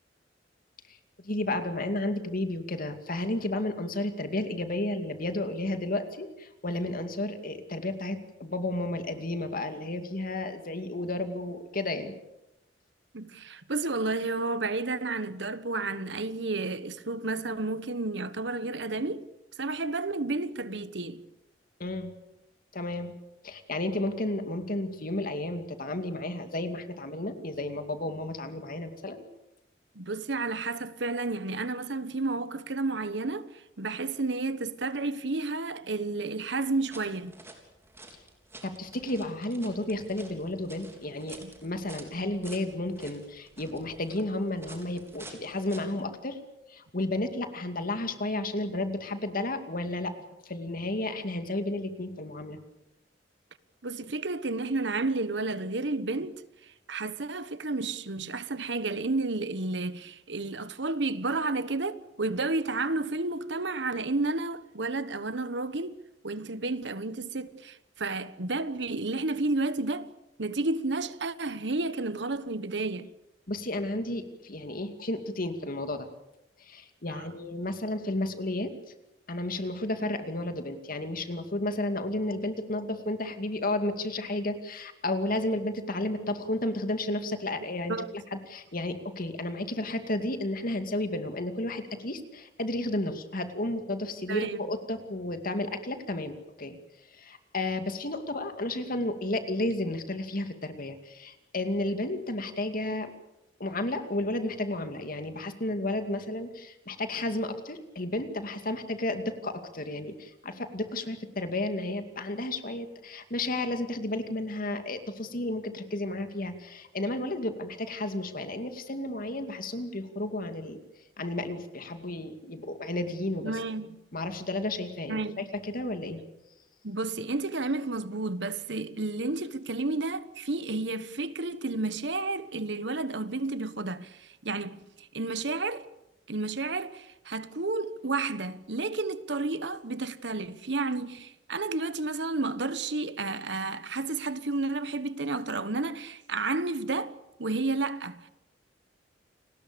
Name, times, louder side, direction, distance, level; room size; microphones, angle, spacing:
voice 1, 1.2-12.2 21.8-22.1 22.7-23.1 23.4-29.2 38.6-46.4 46.7-50.1 50.5-52.6 73.5-76.1 76.6-78.7 79.3-88.0 88.3-96.8 97.2-103.1 103.6-120.8 121.2-123.5 124.1-126.2, left 1 dB, 50° left, 2.4 m, -32 dB
voice 2, 13.1-19.2 19.6-21.2 29.9-37.3 41.4-41.5 53.8-66.0 66.2-70.1 70.4-73.1 77.1-77.3 87.9-88.1 94.3-94.7 123.4-124.0 125.1-125.4 126.8-135.9 136.3-148.3, right 3 dB, 70° right, 1.3 m, -31 dB
sound 1, 36.7-46.0, right 2 dB, 15° right, 3.8 m, -50 dB
30.0 x 20.0 x 7.0 m
head